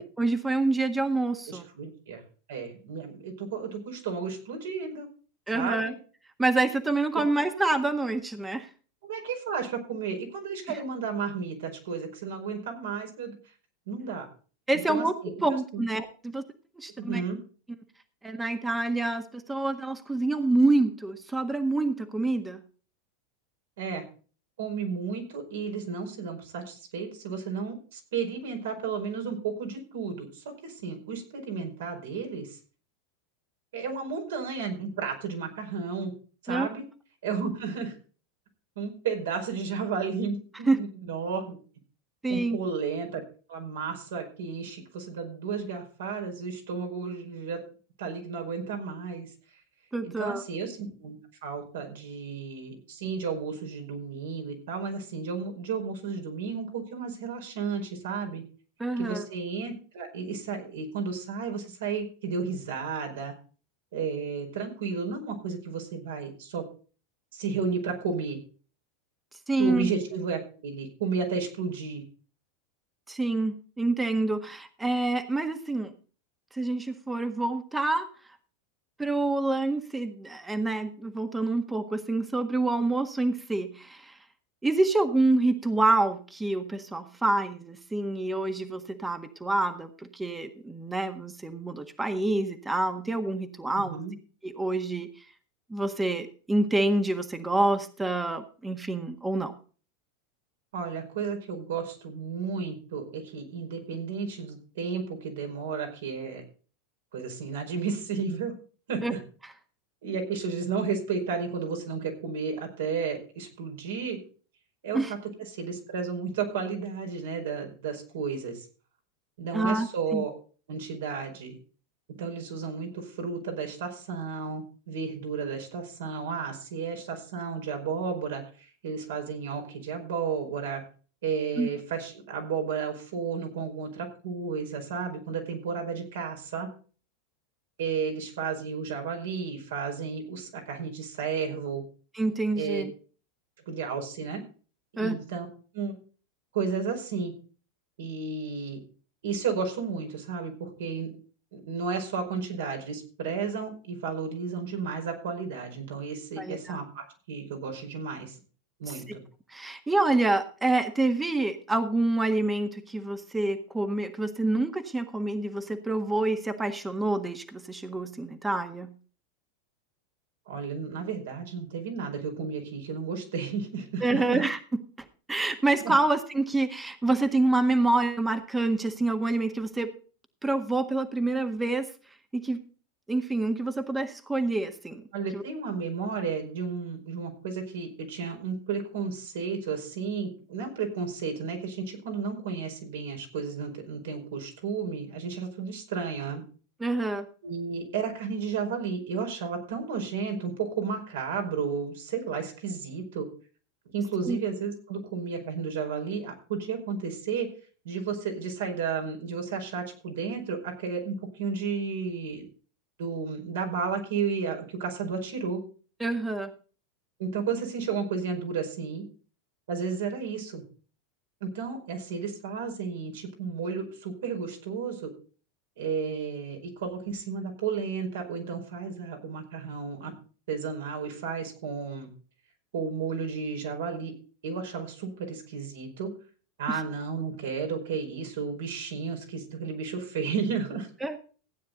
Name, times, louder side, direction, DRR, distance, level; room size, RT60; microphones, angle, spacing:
voice 1, 0.0-1.6 5.5-5.9 6.4-8.7 10.7-10.8 14.7-16.4 16.8-17.2 18.2-22.6 36.5-36.7 40.7-40.8 42.2-42.6 49.9-50.4 58.8-59.2 69.5-69.9 73.1-75.9 76.5-78.1 79.0-84.2 84.6-94.0 94.4-95.1 95.7-99.5 109.0-109.1 114.9-115.1 119.5-120.2 131.6-131.7 142.1-142.9 145.0-145.2 156.4-156.8 158.9-159.0 159.5-168.9 174.0-174.8 175.3-179.9 180.4-181.9 182.3-182.6 183.1-185.0 185.3-185.4 196.8-197.2 204.3-204.4 216.0-216.5 236.7-236.8 241.0-241.2, right 2 dB, 10° right, 7 dB, 1.6 m, -27 dB
voice 2, 1.5-2.2 2.5-5.1 5.5-5.9 9.0-13.4 13.9-14.3 14.9-15.8 17.0-17.4 23.8-24.0 24.6-32.6 33.7-36.1 36.4-36.8 37.2-37.9 38.7-40.4 40.8-41.6 42.3-43.2 43.5-47.6 48.0-49.3 50.0-51.2 51.4-58.4 59.0-63.3 63.9-66.6 67.3-68.4 69.6-72.0 93.8-94.1 100.7-106.4 107.1-108.5 108.9-109.2 110.0-114.2 114.8-115.0 115.5-118.6 119.4-120.3 120.7-121.6 122.2-130.8 131.2-136.7 137.8-141.8 142.6-142.8 143.6-144.4 144.9-145.5 145.7-145.9 146.5-147.3 148.0-148.8 149.2-151.1 151.5-158.4 158.8-159.2 170.5-174.5 175.8-175.9 185.1-196.4 197.4-203.3 203.9-207.5 207.8-212.4 213.0-215.6 217.2-219.0 219.7-220.6 221.4-225.1 225.8-230.1 230.5-232.1 232.7-234.1 234.4-236.1 236.6-240.9, right 5 dB, 75° right, 3 dB, 5.0 m, -33 dB
16.0 x 9.5 x 3.9 m, 0.38 s
hypercardioid pair, 95°, 0 cm